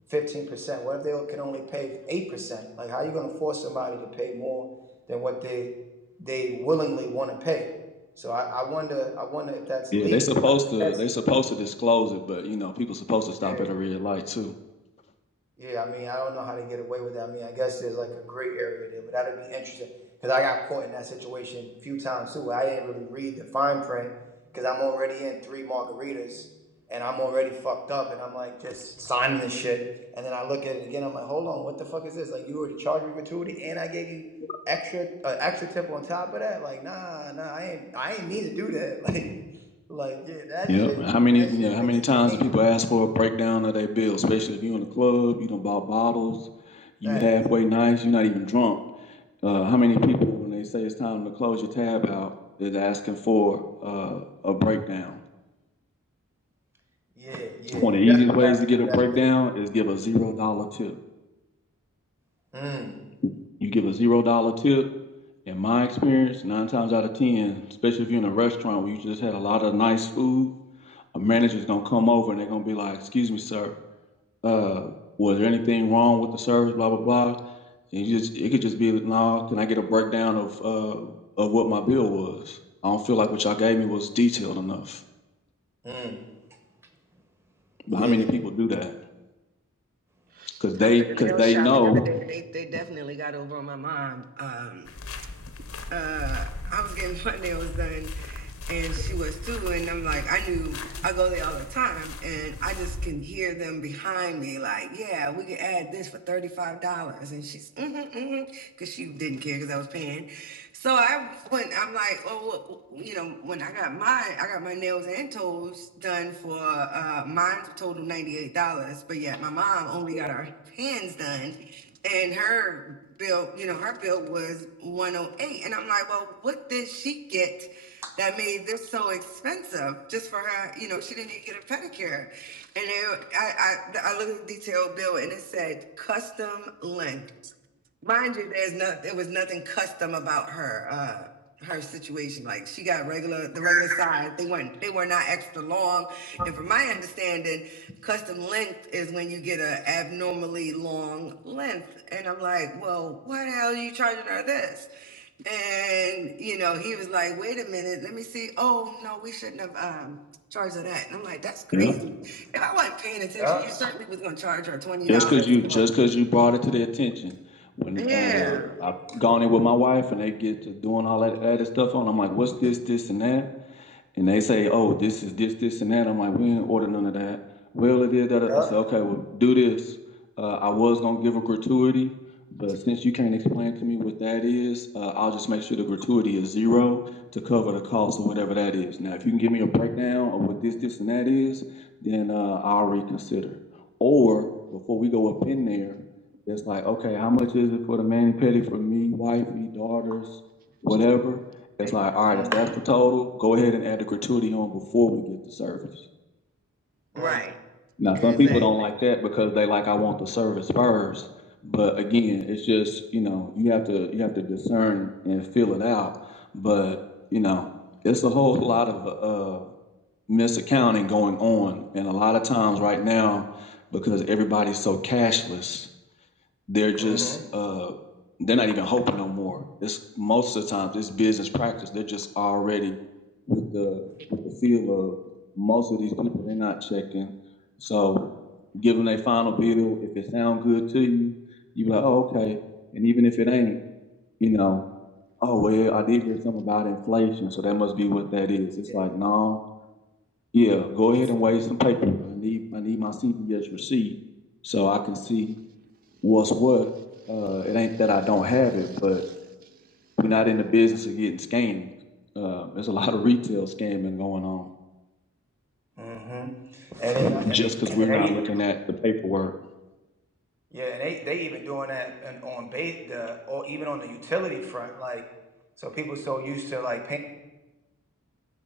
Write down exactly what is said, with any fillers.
fifteen percent? What if they can only pay eight percent? Like, how are you going to force somebody to pay more than what they they willingly want to pay? So I, I wonder, I wonder if that's yeah. They're supposed to, they're supposed to disclose it, but you know, people supposed to stop yeah. at a red light too. Yeah, I mean, I don't know how they get away with that. I mean, I guess there's like a gray area there, but that'd be interesting because I got caught in that situation a few times too. I didn't really read the fine print because I'm already in three margaritas and I'm already fucked up, and I'm like just signing this shit, and then I look at it again. I'm like, hold on, what the fuck is this? Like, you already charged me gratuity, and I gave you extra uh, extra tip on top of that? Like, nah, nah, I ain't I ain't need to do that. Like, like yeah, that. Yep. Shit, how many you know, how many times do people ask for a breakdown of their bill, especially if you in the club, you done bought bottles, you right. halfway nice, you're not even drunk. Uh, how many people, when they say it's time to close your tab out, they're asking for uh, a breakdown? Yeah, yeah. One of the easiest ways to get a breakdown is give a zero dollar tip. Mm. You give a zero dollar tip. In my experience, nine times out of ten, especially if you're in a restaurant where you just had a lot of nice food, a manager's gonna come over and they're gonna be like, "Excuse me, sir, uh, was there anything wrong with the service? Blah blah blah." And you just it could just be, "No, can I get a breakdown of uh, of what my bill was? I don't feel like what y'all gave me was detailed enough." Mm. But how many people do that? Because they, because they know. They, they definitely got over on my mom. Um, uh, I was getting my nails done, and she was too. And I'm like, I knew I go there all the time, and I just can hear them behind me, like, yeah, we can add this for thirty-five dollars. And she's, mm-hmm, mm-hmm, because she didn't care because I was paying. So I went, I'm like, oh, you know, when I got my, I got my nails and toes done for, uh, mine total ninety-eight dollars, but yet my mom only got her hands done, and her bill, you know, her bill was one oh eight, and I'm like, well, what did she get that made this so expensive just for her? You know, she didn't even get a pedicure. And it, I, I, I looked at the detailed bill, and it said custom length. Mind you, there's not, there was nothing custom about her, uh, her situation. Like, she got regular, the regular size. They weren't, they were not extra long. And from my understanding, custom length is when you get an abnormally long length. And I'm like, well, why the hell are you charging her this? And, you know, he was like, wait a minute, let me see. Oh, no, we shouldn't have um, charged her that. And I'm like, that's crazy. Yeah. If I wasn't paying attention, yeah. you certainly was going to charge her twenty dollars. Just because you, just because you brought it to their attention. When yeah. uh, I've gone in with my wife and they get to doing all that added stuff on, I'm like, what's this, this, and that? And they say, oh, this is this, this, and that. I'm like, we didn't order none of that. Well, it is that. Yeah. I said, okay, well, do this. Uh, I was going to give a gratuity, but since you can't explain to me what that is, uh, I'll just make sure the gratuity is zero to cover the cost of whatever that is. Now, if you can give me a breakdown of what this, this, and that is, then uh, I'll reconsider. Or, before we go up in there, it's like, okay, how much is it for the mani-pedi for me, wifey, daughters, whatever? It's like, all right, if that's the total, go ahead and add the gratuity on before we get the service. Right. Now, some people don't like that because they like, I want the service first. But again, it's just, you know, you have to you have to discern and feel it out. But, you know, it's a whole lot of uh, misaccounting going on. And a lot of times right now, because everybody's so cashless, they're just, uh, they're not even hoping no more. It's most of the time, it's business practice. They're just already with the, with the feel of most of these people, they're not checking. So give them their final bill. If it sounds good to you, you be like, oh, okay. And even if it ain't, you know, oh, well, I did hear something about inflation, so that must be what that is. It's like, no, yeah, go ahead and waive some paper. I need, I need my C B S receipt so I can see what's what. Uh, it ain't that I don't have it, but we're not in the business of getting scammed. Uh, there's a lot of retail scamming going on. Mm-hmm. And then, just because we're not looking at the paperwork. Yeah, and they, they even doing that on base, the, or even on the utility front. Like, so people so used to like paying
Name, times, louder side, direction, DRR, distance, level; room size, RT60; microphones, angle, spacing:
voice 1, 0.1-4.6 5.1-5.7 6.2-7.7 8.2-10.2 10.4-10.5 10.8-11.0 13.4-13.7 15.6-19.9 20.2-24.1 24.5-26.5 26.9-29.8 30.1-34.2 34.7-39.2 39.9-41.0 41.4-41.7 42.3-42.4 47.0-47.2 57.2-58.6 58.9-59.0 62.5-63.0 85.8-86.2 87.9-88.3 128.0-128.1 141.7-141.8 143.6-144.1 146.4-146.5 163.4-163.7 168.2-168.6 178.5-178.7 202.3-202.6 207.1-207.4 227.0-227.4 266.0-268.4 270.7-275.2 275.8-277.2, right 1 dB, 10° right, 5 dB, 1.0 m, -30 dB
voice 2, 9.9-14.5 34.5-34.6 40.7-46.4 46.7-49.2 49.4-52.3 52.6-55.2 57.7-60.9 63.2-63.3 63.6-64.8 65.5-70.5 70.9-73.7 74.4-77.4 77.9-81.1 81.4-85.0 87.9-88.9 90.6-92.0 120.1-120.2 161.7-162.0 165.1-167.4 167.8-173.5 173.8-177.4 177.7-180.0 180.4-182.1 182.5-187.0 187.3-193.6 194.0-196.0 196.5-200.3 200.8-201.4 201.8-206.1 208.0-211.3 211.6-217.0 217.3-217.7 218.0-219.7 220.3-225.9 226.7-228.0 228.4-233.0 233.5-235.2 235.6-237.3 237.8-238.3 238.7-241.3 241.8-242.6 242.9-243.8 244.4-244.8 245.4-249.6 250.5-254.1 254.6-255.6 256.2-256.9 257.3-259.2 260.2-261.9 262.4-264.7 267.5-268.8 269.0-269.5, left 3 dB, 30° left, 9 dB, 0.4 m, -23 dB
voice 3, 90.4-94.9 95.9-137.2 138.0-141.3 141.6-160.2 160.5-165.8 168.0-168.7 201.8-201.9 207.2-207.5 208.2-208.9, right 6 dB, 40° right, 13 dB, 0.4 m, -29 dB
sound 1, 94.9-103.1, left 2 dB, 80° left, 0.9 m, -34 dB
7.4 x 6.2 x 7.9 m, 1.1 s
head